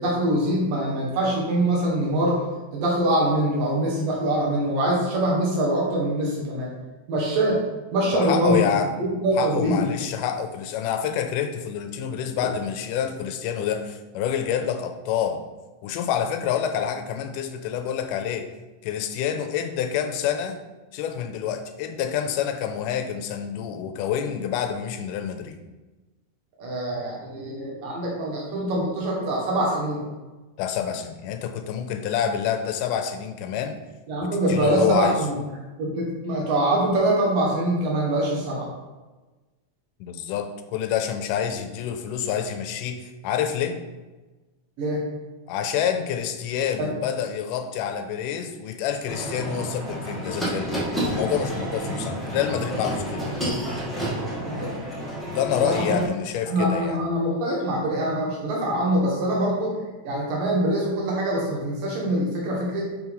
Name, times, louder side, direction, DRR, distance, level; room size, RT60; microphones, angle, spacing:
voice 1, 0.0-2.4 2.7-6.7 7.1-7.6 7.9-8.7 9.0-9.8 26.6-30.0 34.1-35.4 35.8-38.7 44.8-45.0 46.8-46.9 51.9-52.0 54.4-54.8 55.6-56.0 56.5-59.7 60.0-62.9, right 1 dB, 85° right, -3 dB, 3.4 m, -24 dB
voice 2, 8.1-8.9 9.4-15.4 15.8-18.5 18.8-20.6 20.9-25.6 30.6-33.8 34.2-35.2 40.0-43.8 45.5-53.4 55.3-57.0, left 8 dB, 80° left, 6 dB, 2.1 m, -27 dB
sound 1, 49.1-56.0, equal, ahead, 0.5 m, -30 dB
6.0 x 4.7 x 5.5 m, 1.2 s
omnidirectional pair, 3.8 m